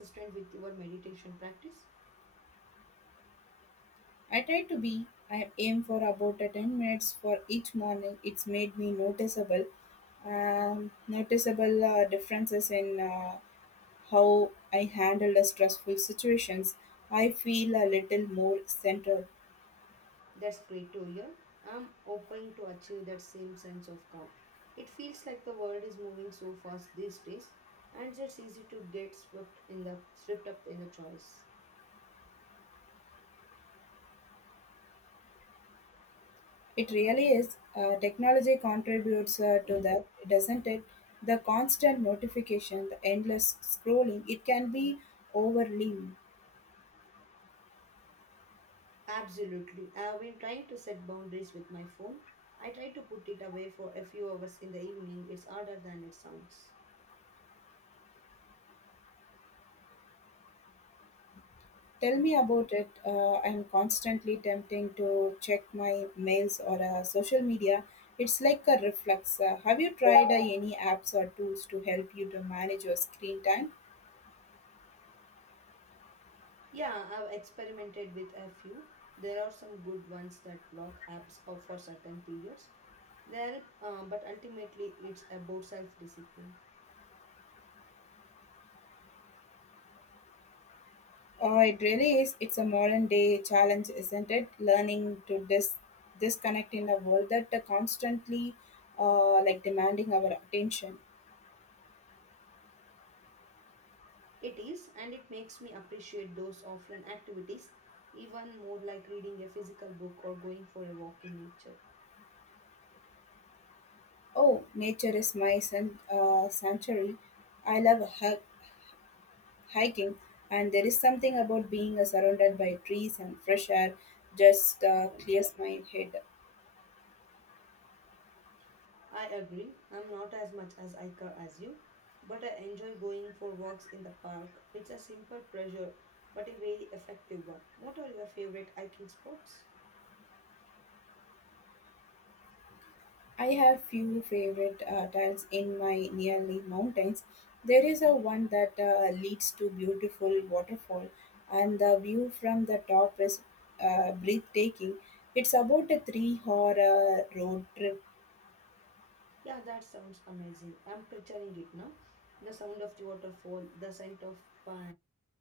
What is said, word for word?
consistent with your meditation practice? I try to be. I aim for about uh, ten minutes for each morning. It's made me noticeable, um, noticeable uh, differences in uh, how I handle the stressful situations. I feel a little more centered. That's great to hear. I'm hoping to achieve that same sense of calm. It feels like the world is moving so fast these days, and it's easy to get swept in the swept up in the choice. It really is. Uh, technology contributes uh, to that, doesn't it? The constant notification, the endless scrolling, it can be overwhelming. Absolutely. I have been trying to set boundaries with my phone. I try to put it away for a few hours in the evening. It's harder than it sounds. Tell me about it. Uh, I'm constantly tempting to check my mails or uh, social media. It's like a reflex. Uh, have you tried uh, any apps or tools to help you to manage your screen time? Yeah, I've experimented with a few. There are some good ones that block apps off for certain periods. They help, uh, but ultimately it's about self discipline. Uh, it really is. It's a modern day challenge, isn't it? Learning to dis- disconnect in a world that uh, constantly uh, like demanding our attention. It is, and it makes me appreciate those offline activities even more, like reading a physical book or going for a walk in nature. Oh, nature is my san- uh, sanctuary. I love hi- hiking, and there is something about being uh, surrounded by trees and fresh air just uh, clears my head. I agree. I'm not as much as hiker as you, but I enjoy going for walks in the park. It's a simple pleasure, but a very effective one. What are your favorite hiking spots? I have few favorite uh, trails in my nearly mountains. There is a one that uh, leads to beautiful waterfall, and the view from the top is uh, breathtaking. It's about a three-hour uh, road trip. Yeah, that sounds amazing. I'm picturing it now. The sound of the waterfall, the scent of pine,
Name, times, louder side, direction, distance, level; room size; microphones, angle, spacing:
voice 1, 0.0-1.8 20.3-24.3 24.8-27.5 27.9-31.4 39.6-39.9 49.1-52.2 52.6-56.7 76.7-78.9 79.2-82.7 83.3-86.6 104.4-107.7 108.1-111.8 125.1-125.3 129.1-131.8 132.2-136.0 136.3-139.6 159.4-162.0 162.4-164.9, right 1 dB, 30° right, 0.8 m, -44 dB
voice 2, 4.3-9.7 10.2-13.4 14.1-16.7 17.1-19.2 36.8-37.5 37.7-40.8 41.2-43.5 43.9-45.0 45.3-46.1 62.0-67.8 68.2-73.7 91.4-95.7 96.2-98.5 99.0-101.0 114.3-117.2 117.7-118.4 119.7-120.1 120.5-123.9 124.3-126.1 143.4-147.1 147.6-151.1 151.5-153.4 153.8-154.9 155.4-158.0, left 4 dB, 30° left, 0.4 m, -29 dB
2.7 x 2.0 x 2.2 m
head